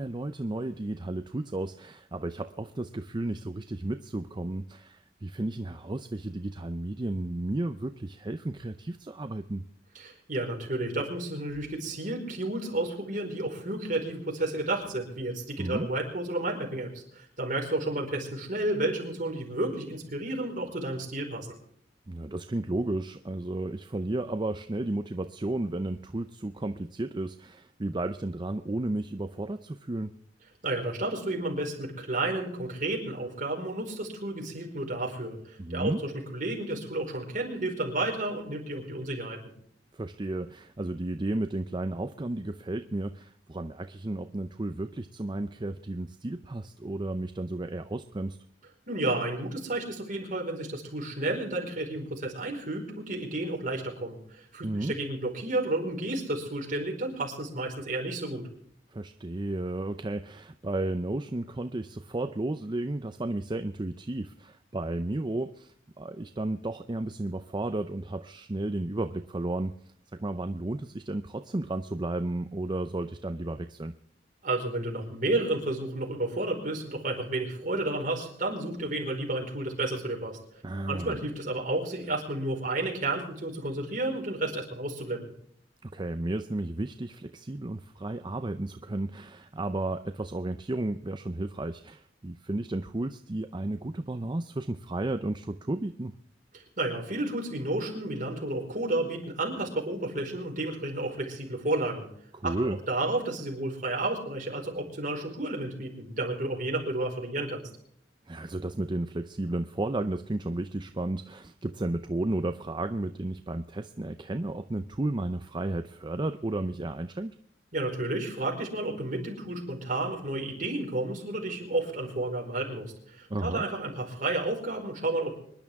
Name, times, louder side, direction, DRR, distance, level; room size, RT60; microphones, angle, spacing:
voice 1, 0.0-9.6 15.6-15.9 22.1-30.2 35.6-36.0 39.9-48.4 54.6-54.9 58.9-69.7 70.1-73.9 80.6-81.2 85.8-96.1 102.3-102.8 108.3-117.4 123.3-123.7, right 2 dB, 25° right, 9 dB, 0.6 m, -33 dB
voice 2, 9.9-21.5 30.6-39.4 48.9-58.5 74.4-80.4 80.9-85.3 96.5-102.1 102.4-107.7 117.7-125.4, right 2 dB, 45° right, 0 dB, 4.9 m, -31 dB
25.5 x 11.0 x 3.6 m, 0.68 s
head